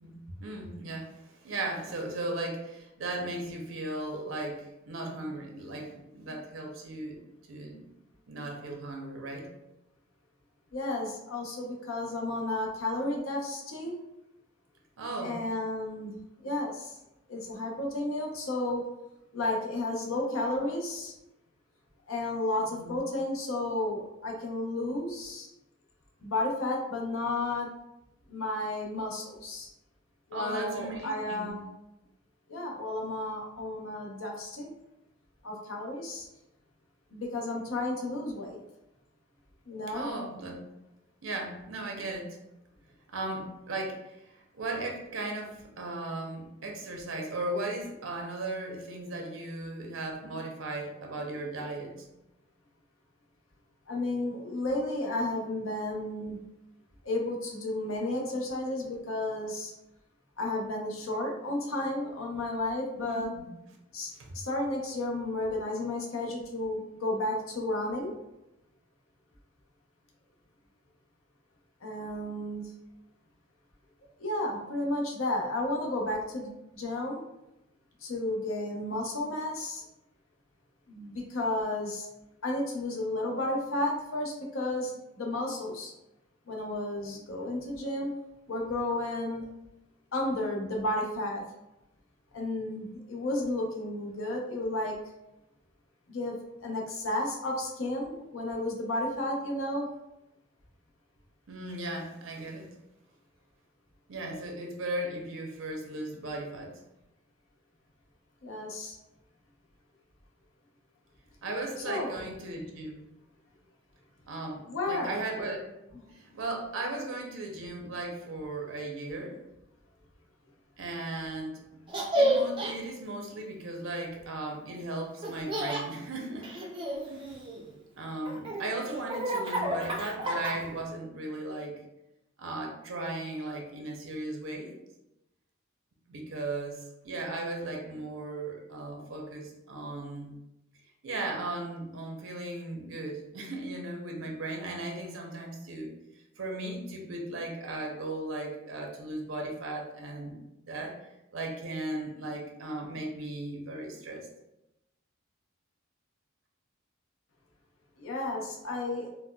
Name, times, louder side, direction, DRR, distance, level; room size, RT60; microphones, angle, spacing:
voice 1, 0.0-7.2 7.5-7.8 8.3-9.5 15.0-15.4 22.7-23.0 30.3-31.6 39.9-40.6 41.2-42.4 43.1-52.1 62.9-63.5 101.5-102.7 104.1-106.8 111.4-113.1 114.3-115.6 116.1-119.4 120.8-121.6 122.1-126.5 127.1-127.2 128.0-131.8 132.4-134.7 136.1-140.4 141.0-145.9 146.4-150.3 150.6-151.0 151.3-154.3, right 2 dB, 75° right, 1 dB, 0.6 m, -37 dB
voice 2, 10.7-14.0 15.2-17.0 17.3-18.8 19.3-21.1 22.1-25.5 26.2-27.7 28.3-29.7 30.3-31.7 32.5-34.7 35.4-36.3 37.1-38.6 39.7-40.1 53.9-56.4 57.0-59.7 60.4-63.3 63.9-68.1 71.8-72.7 74.2-77.2 78.0-79.8 80.9-82.1 82.4-85.9 86.5-88.1 88.5-89.4 90.1-91.4 92.3-95.0 96.1-99.9 108.4-109.0 111.8-112.3 114.7-115.2 158.0-159.1, left 2 dB, 80° left, 0 dB, 0.7 m, -32 dB
Laughter, 121.9-122.7 125.2-125.8 126.4-127.7 128.3-130.8, right 1 dB, 25° right, 0.4 m, -30 dB
4.1 x 2.1 x 2.2 m, 0.90 s
head